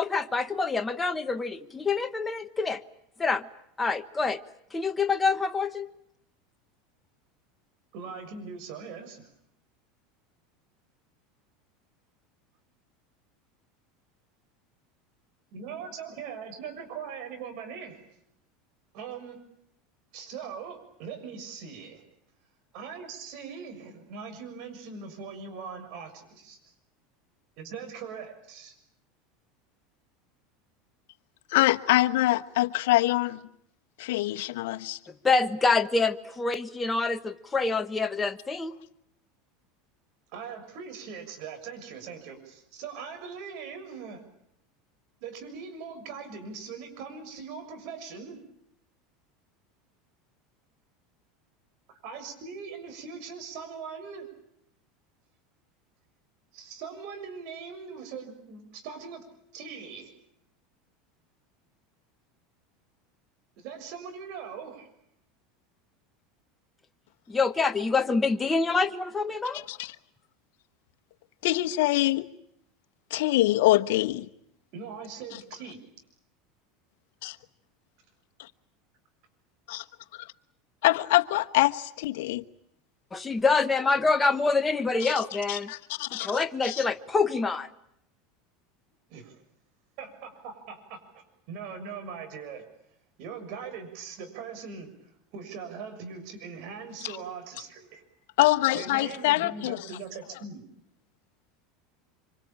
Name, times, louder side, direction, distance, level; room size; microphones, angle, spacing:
voice 1, 0.0-2.8 3.2-3.4 3.8-4.4 4.7-5.9 35.2-38.8 67.3-69.6 83.1-85.7 86.1-87.7, left 4 dB, 15° left, 1.2 m, -26 dB
voice 2, 7.9-9.3 15.5-18.0 18.9-19.4 20.1-22.0 22.7-26.6 27.6-28.8 40.3-44.2 45.2-48.4 52.0-54.3 56.5-59.2 59.5-60.1 63.6-64.9 74.7-75.8 89.1-89.2 90.0-91.0 91.5-92.7 93.2-98.0 98.7-100.7, right 6 dB, 60° right, 6.9 m, -41 dB
voice 3, 31.5-33.4 34.0-35.0 69.5-69.9 71.4-72.3 73.1-74.3 77.2-77.4 79.7-79.8 80.2-80.3 80.8-82.4 85.0-85.2 85.5-86.8 98.4-99.8, left 17 dB, 75° left, 1.2 m, -25 dB
26.0 x 25.5 x 8.9 m
hypercardioid pair, 95°, 0 cm